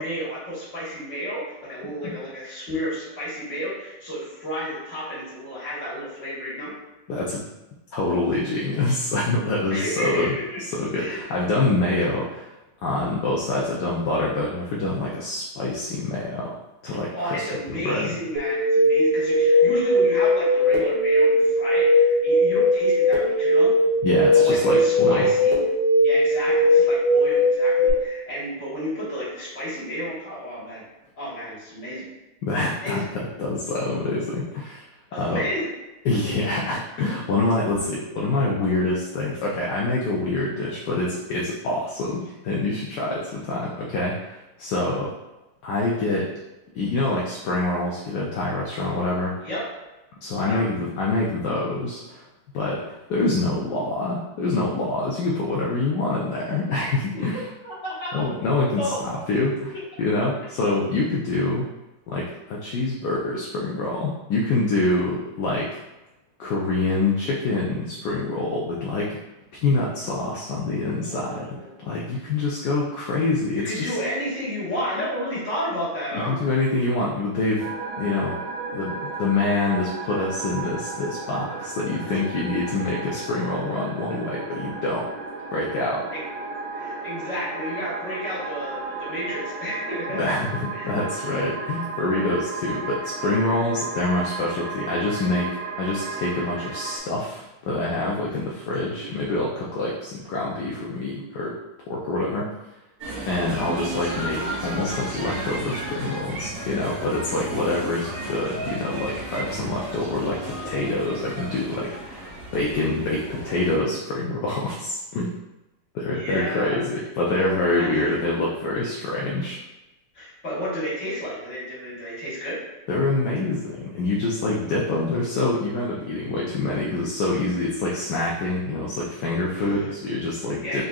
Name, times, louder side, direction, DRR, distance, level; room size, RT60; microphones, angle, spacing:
voice 1, 0.0-6.7 9.7-10.6 10.9-11.4 17.1-23.7 24.3-25.6 26.0-30.8 31.2-32.1 32.8-33.0 35.1-35.7 43.0-43.1 49.4-49.7 50.4-50.6 56.7-56.9 57.1-57.3 57.6-58.3 58.8-59.0 71.1-72.0 73.5-76.3 82.0-82.2 86.1-86.3 86.7-90.3 90.7-90.9 98.9-99.1 116.1-116.8 117.8-118.1 120.1-122.6 129.6-129.9 130.6-130.9, equal, 40° left, -8 dB, 1.7 m, -31 dB
voice 2, 7.1-7.4 7.9-12.5 12.8-16.6 16.8-17.4 17.7-18.1 24.0-25.3 32.4-34.8 35.1-35.4 36.0-45.1 45.6-46.3 46.7-49.3 50.2-52.2 52.5-57.4 58.1-61.7 62.1-65.8 66.4-69.2 69.6-71.5 71.8-73.9 76.1-77.7 78.0-78.4 78.7-85.1 85.5-86.1 90.1-101.6 101.9-102.5 103.2-115.3 115.9-119.6 122.9-130.9, left 2 dB, 70° left, -3 dB, 1.1 m, -26 dB
sound 1, 18.4-27.9, left 1 dB, 70° right, 1.7 m, -19 dB
sound 2, 77.6-97.0, right 4 dB, 85° right, 1.4 m, -34 dB
sound 3, 103.0-113.8, right 2 dB, 40° right, 1.5 m, -34 dB
4.0 x 3.7 x 2.3 m, 1.0 s
omnidirectional pair, 2.1 m